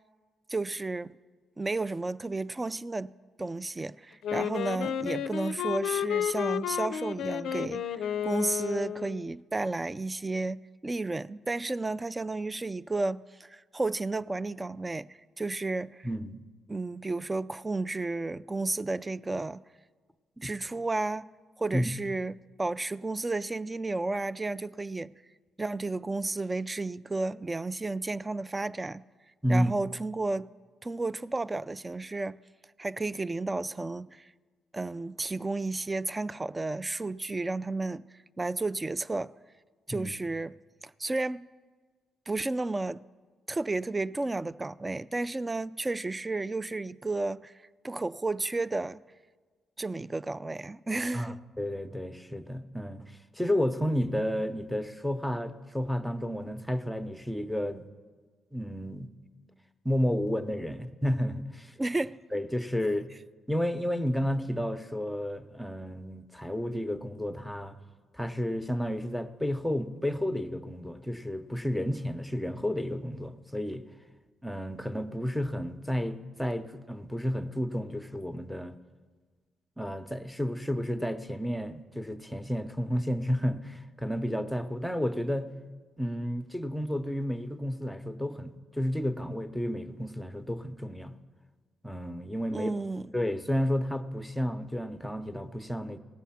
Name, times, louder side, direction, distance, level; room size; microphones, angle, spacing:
voice 1, 0.5-1.2 1.6-3.1 3.4-10.6 10.8-15.1 15.4-16.1 16.7-19.6 20.4-21.2 21.6-25.1 25.6-29.0 29.5-30.5 30.8-32.4 32.8-34.3 34.7-38.0 38.4-39.3 39.9-40.6 41.0-41.4 42.3-43.0 43.5-47.5 47.8-49.0 49.8-51.4 61.8-62.2 92.5-93.1, right 2 dB, 20° right, 0.3 m, -32 dB
Wind instrument woodwind instrument, 4.2-9.2, left 9 dB, 70° left, 0.4 m, -32 dB
voice 2, 16.0-16.4 20.4-20.5 21.7-21.9 29.4-29.7 39.9-40.1 51.1-57.8 58.5-59.1 59.8-61.7 62.3-63.1 63.5-67.8 68.1-73.8 74.4-78.7 79.8-85.5 86.0-91.2 91.8-92.7 93.1-96.0, equal, ahead, 0.7 m, -31 dB
17.5 x 7.2 x 5.7 m
cardioid pair, 90°, 0 cm